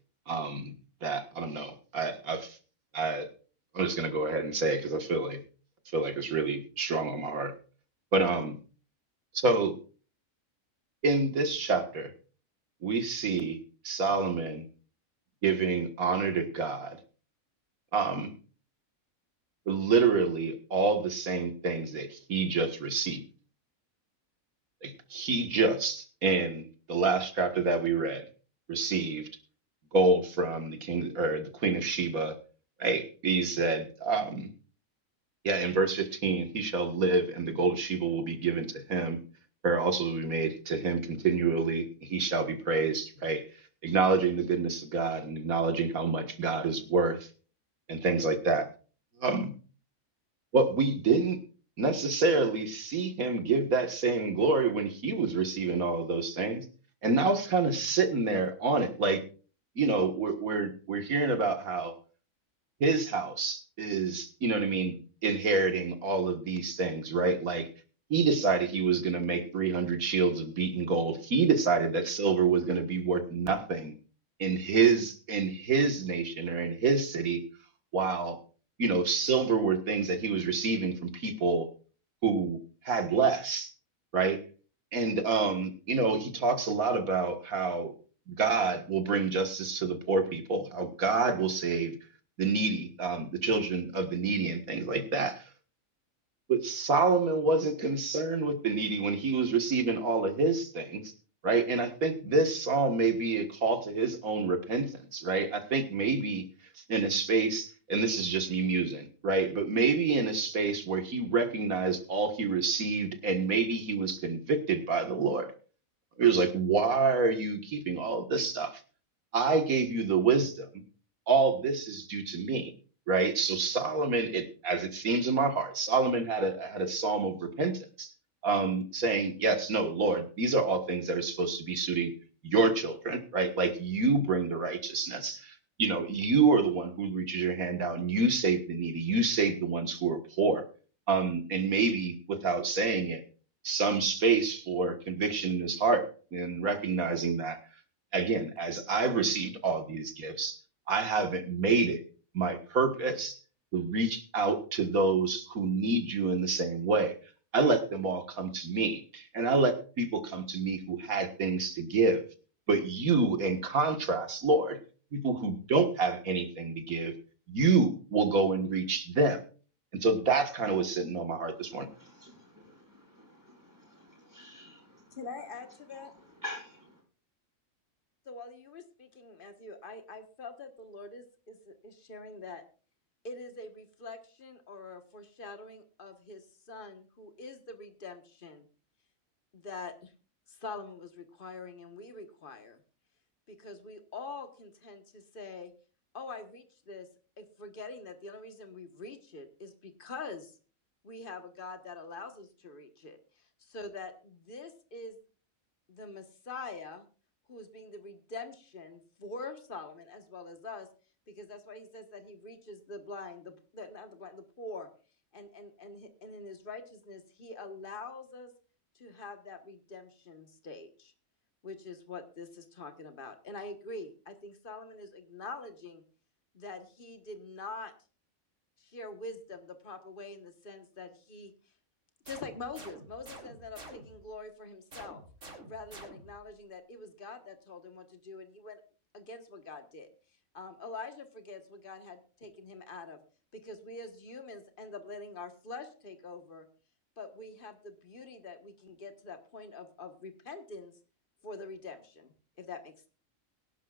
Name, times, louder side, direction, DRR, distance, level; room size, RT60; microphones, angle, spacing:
voice 1, 0.3-0.7 1.0-2.6 2.9-3.3 3.7-5.4 5.9-7.5 8.1-8.6 9.4-9.7 11.0-12.1 12.8-13.6 13.8-14.7 15.4-17.0 17.9-18.3 19.7-23.2 24.8-28.3 28.7-29.3 29.9-32.4 32.8-34.5 35.4-39.2 39.6-43.4 43.8-47.3 47.9-48.7 49.2-49.5 50.5-51.4 51.8-56.7 57.0-59.2 59.8-61.9 62.8-64.9 65.2-67.7 68.1-73.9 74.4-77.4 77.9-78.4 78.8-81.7 82.2-82.6 82.8-83.7 84.1-84.4 84.9-87.9 88.3-91.9 92.4-95.4 96.5-101.1 101.4-106.4 106.9-115.5 116.2-118.8 119.3-120.7 121.3-122.7 123.1-128.1 128.4-132.1 132.4-140.6 141.1-143.2 143.6-147.6 148.1-150.6 150.9-152.0 152.3-153.4 153.7-157.1 157.5-162.2 162.7-164.8 165.1-167.1 167.5-169.4 169.9-171.9, right 4 dB, 85° right, 6 dB, 2.1 m, -28 dB
voice 2, 171.5-175.3 175.6-175.7 176.0-176.1 176.4-176.7, left 1 dB, 15° right, -1 dB, 6.2 m, -47 dB
voice 3, 175.1-176.1 178.2-182.6 183.2-188.7 189.5-190.1 190.5-192.8 193.5-195.7 196.1-197.1 197.4-200.6 201.0-205.2 205.9-207.0 207.5-210.9 211.3-214.9 215.3-218.5 218.9-221.1 221.6-226.0 226.5-227.9 228.8-231.5 232.3-235.2 235.6-238.8 239.1-240.1 240.5-243.2 243.5-246.7 247.2-250.9 251.4-252.3 252.6-253.1, left 3 dB, 40° left, 7 dB, 1.6 m, -45 dB
sound 1, 232.3-234.3 234.9-236.5, right 2 dB, 60° right, 3.4 m, -49 dB
23.0 x 11.5 x 2.4 m, 0.37 s
omnidirectional pair, 1.4 m